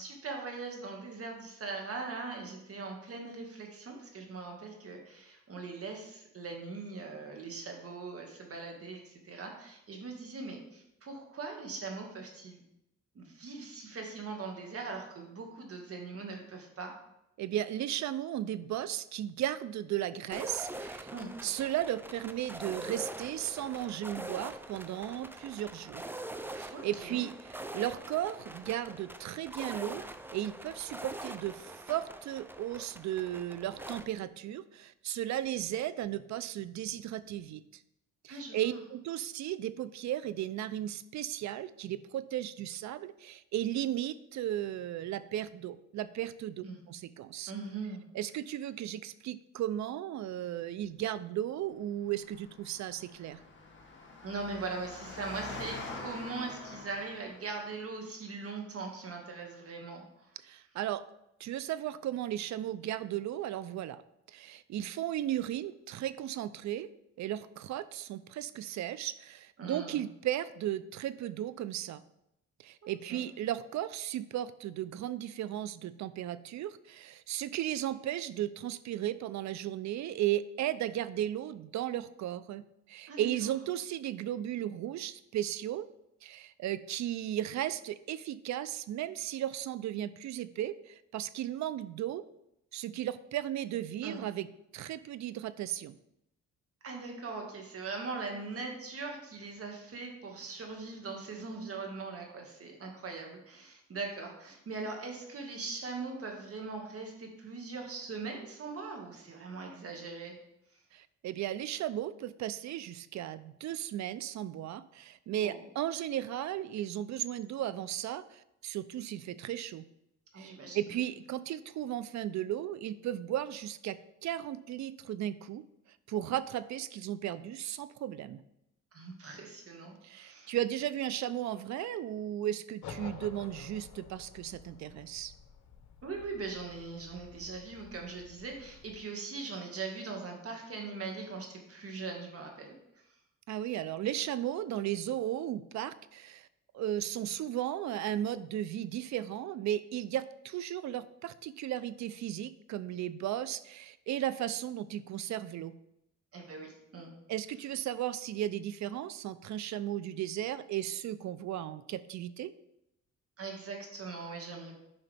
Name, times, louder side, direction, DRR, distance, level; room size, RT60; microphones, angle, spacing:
voice 1, 0.0-12.6 13.2-16.9 21.1-21.3 26.7-27.2 38.3-38.8 46.6-46.8 47.5-48.1 54.2-60.4 69.6-70.0 73.1-73.2 83.1-83.5 94.0-94.2 96.8-110.4 115.4-115.6 120.3-120.8 128.9-130.5 136.0-142.7 156.3-157.1 163.4-164.8, right 4 dB, 50° right, 2 dB, 2.0 m, -41 dB
voice 2, 17.4-21.1 21.4-26.1 26.5-27.3 27.7-30.0 30.3-37.8 38.2-47.5 48.1-53.4 60.4-61.0 61.4-64.0 64.3-66.9 67.2-72.0 72.6-85.9 86.2-92.2 92.7-94.5 94.7-95.9 110.9-119.8 120.4-125.6 126.1-128.4 130.0-135.3 143.5-146.5 146.7-155.7 157.3-162.5, right 12 dB, 65° right, 15 dB, 0.5 m, -35 dB
sound 1, 20.3-34.0, right 1 dB, 5° right, 0.5 m, -44 dB
Engine, 52.0-57.7, left 3 dB, 40° left, 1.9 m, -45 dB
sound 2, 132.8-139.0, left 7 dB, 70° left, 1.0 m, -51 dB
9.7 x 5.5 x 3.5 m, 0.82 s
cardioid pair, 90°, 30 cm